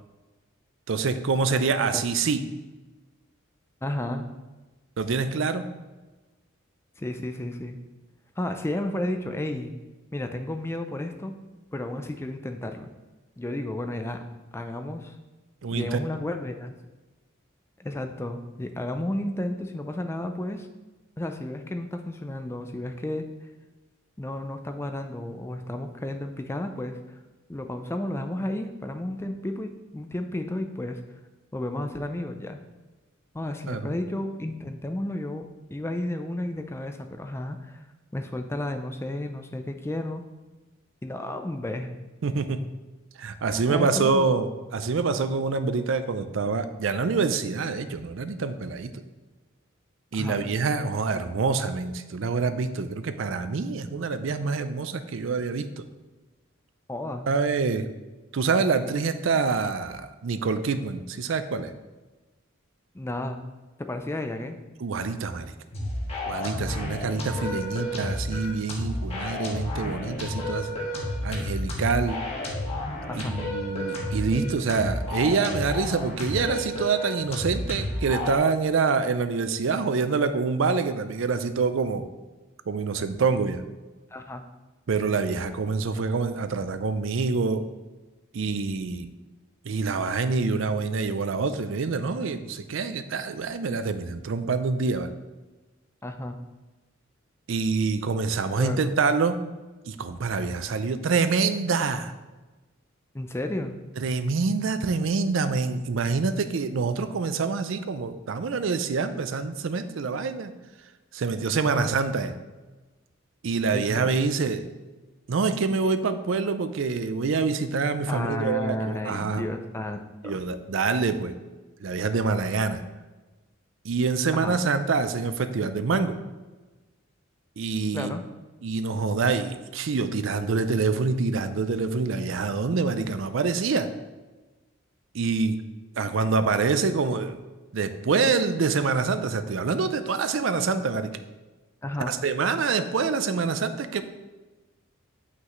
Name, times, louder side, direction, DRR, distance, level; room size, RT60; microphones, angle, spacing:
voice 1, 0.9-2.5 5.0-5.6 15.6-16.0 33.7-33.8 42.2-42.6 43.2-48.9 50.1-55.8 57.3-57.9 58.3-61.7 64.8-65.5 66.3-70.7 71.2-72.2 73.2-82.1 82.7-83.6 84.9-87.7 88.3-89.1 89.6-95.1 97.5-99.4 99.9-102.1 104.0-110.5 111.1-112.3 113.4-114.7 115.3-119.5 120.2-121.4 121.8-122.8 123.8-126.2 127.6-128.1 128.6-133.9 135.1-135.6 136.0-137.4 137.7-141.2 142.1-144.0, right 4 dB, 65° right, 11 dB, 0.5 m, -26 dB
voice 2, 3.8-4.3 7.0-7.8 8.4-9.7 10.1-11.3 11.7-12.9 13.4-14.2 14.5-15.2 15.7-16.7 17.8-20.7 21.2-23.3 24.2-27.2 27.5-31.0 31.5-32.6 33.3-37.8 38.1-40.2 41.0-41.9 43.4-44.3 50.1-50.4 56.9-57.3 62.9-63.4 63.8-64.6 68.0-68.2 73.1-73.4 84.1-84.4 96.0-96.4 98.5-98.9 103.1-103.7 111.6-111.9 113.7-114.1 118.1-120.4 124.3-124.6 127.9-128.2 141.8-142.1, left 1 dB, 10° left, 6 dB, 0.4 m, -32 dB
sound 1, 65.7-78.4, left 1 dB, 30° left, 1.4 m, -31 dB
7.8 x 5.9 x 3.1 m, 1.2 s
head